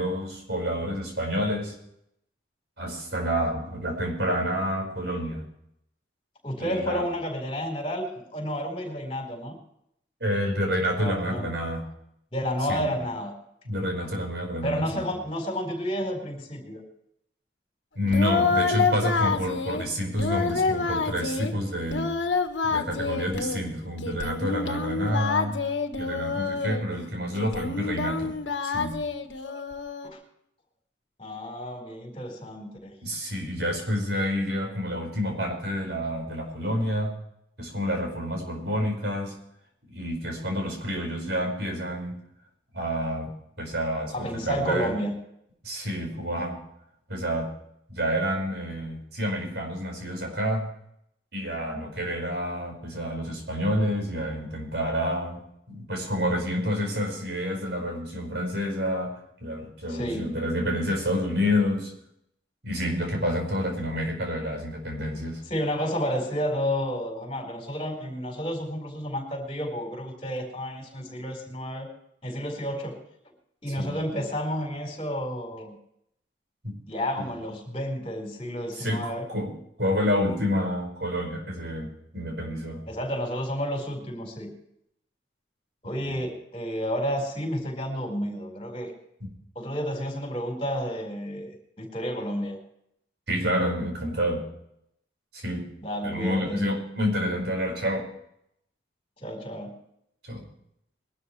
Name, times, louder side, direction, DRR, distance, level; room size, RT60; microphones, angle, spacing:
voice 1, 0.0-1.7 2.8-5.4 6.6-7.0 10.2-11.8 12.7-12.9 13.6-15.1 18.0-22.1 22.6-25.6 26.0-28.4 28.6-28.9 33.0-37.1 37.6-39.3 39.8-42.2 42.7-44.9 45.6-46.6 47.1-47.5 47.9-50.7 51.3-55.4 55.7-61.9 62.6-65.4 73.7-74.0 76.6-76.8 77.2-77.3 78.8-79.5 79.8-82.8 86.0-86.2 93.3-94.4 95.3-95.7 96.0-98.1 100.2-100.4, equal, 70° right, 2 dB, 5.3 m, -28 dB
voice 2, 6.4-9.6 11.0-11.5 12.3-13.3 14.6-16.8 30.0-30.2 31.2-32.9 44.1-45.1 59.9-60.3 65.5-71.9 72.2-73.0 73.6-75.8 76.9-79.3 82.9-84.5 85.8-88.9 89.5-92.6 95.8-96.7 99.2-99.8, equal, 30° left, 2 dB, 4.5 m, -31 dB
Singing, 18.0-19.8 20.2-21.5 21.9-23.6 24.0-26.8 27.4-30.1, left 4 dB, 90° left, 1.5 m, -28 dB
22.0 x 12.5 x 3.2 m, 0.75 s
head